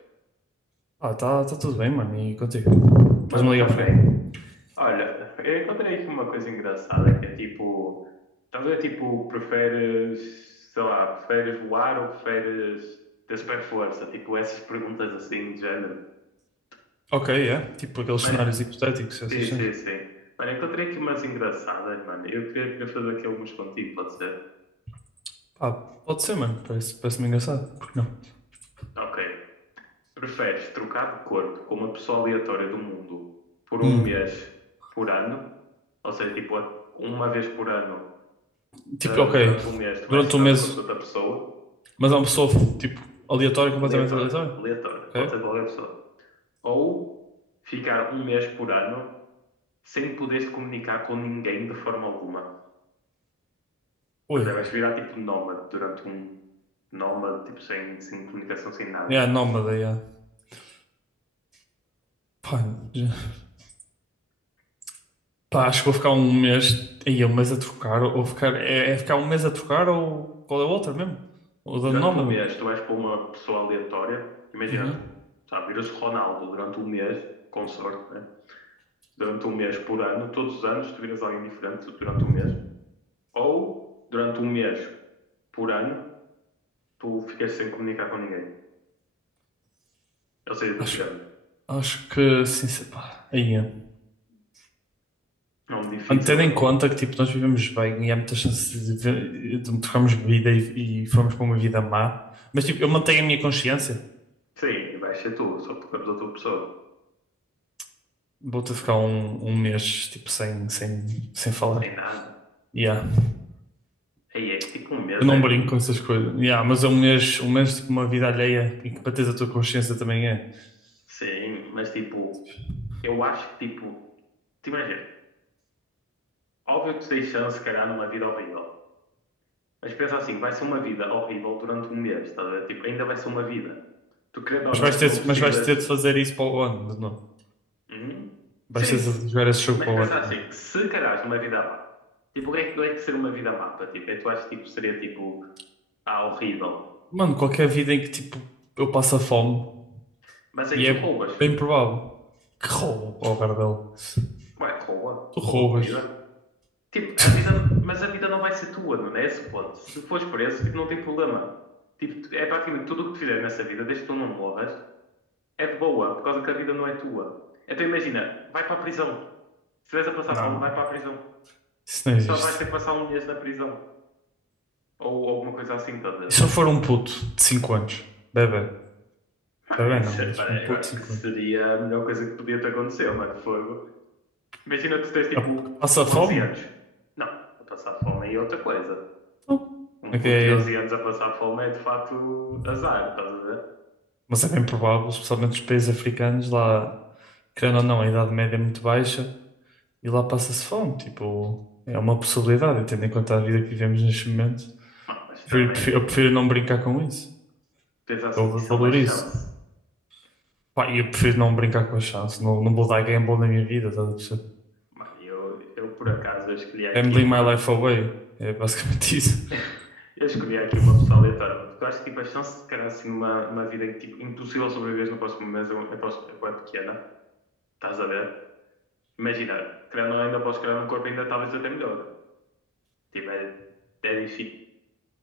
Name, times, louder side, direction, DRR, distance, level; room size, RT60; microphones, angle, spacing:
voice 1, 1.0-4.1 6.9-7.1 17.1-19.6 25.6-25.7 26.1-28.1 28.8-28.9 33.8-34.0 34.8-34.9 38.9-39.6 40.1-40.7 42.0-44.5 45.1-45.3 54.3-54.5 59.1-60.0 60.5-60.6 62.4-63.4 65.5-66.7 67.1-71.1 71.7-72.3 74.7-75.0 82.1-82.5 90.8-91.0 91.7-93.7 96.1-102.1 102.5-104.0 108.4-111.9 112.7-113.3 115.2-120.7 122.7-123.0 134.7-137.1 138.7-140.3 147.1-148.4 148.8-149.7 150.7-151.0 151.4-152.0 152.6-154.2 155.4-155.9 157.2-157.8 170.3-170.6 171.9-172.5 176.3-178.0 178.3-178.7 179.8-180.3 181.1-181.2 185.8-186.4 189.5-189.6 190.1-190.6 194.3-196.9 197.6-199.3 200.0-201.5 201.9-204.6 205.0-205.1 205.5-207.3 208.4-209.2 210.8-214.4 216.1-216.2 216.9-218.1 218.4-219.7 220.7-221.2, equal, ahead, 5 dB, 0.6 m, -21 dB
voice 2, 3.3-3.9 4.8-7.1 7.4-7.9 8.5-12.8 13.3-15.9 18.2-18.4 19.3-20.0 20.4-24.3 29.0-29.3 30.2-33.2 33.7-34.5 35.0-35.4 36.0-36.6 36.9-38.0 39.0-40.5 40.9-41.4 43.8-44.2 44.6-45.9 46.6-47.0 47.7-49.0 49.9-52.5 54.4-56.3 56.9-59.1 71.8-74.2 74.5-75.1 75.5-77.2 77.5-78.2 78.5-78.6 79.2-82.5 83.3-83.7 84.1-84.9 85.5-86.0 87.0-88.4 90.5-91.2 95.7-96.6 104.6-106.6 111.8-112.3 114.3-115.7 121.1-122.3 123.0-123.9 124.6-125.0 126.7-128.6 129.8-133.8 134.5-135.7 137.9-138.2 138.7-139.0 139.8-141.8 142.3-145.4 146.1-146.8 150.5-151.4 154.6-155.2 155.4-156.0 156.9-159.7 160.1-161.4 162.0-164.7 165.6-167.3 167.7-169.1 169.9-171.2 172.3-173.7 175.0-176.3 179.7-183.8 184.7-185.6 186.0-186.5 187.2-187.3 187.8-189.0 190.0-193.6 205.1-205.8 208.1-208.4 208.7-209.2 215.0-217.5 219.5-227.0 227.8-228.3 229.2-229.6 229.9-232.0 233.1-233.5 234.0-234.4, left 2 dB, 80° left, 2 dB, 1.1 m, -27 dB
11.5 x 4.9 x 3.1 m, 0.87 s
head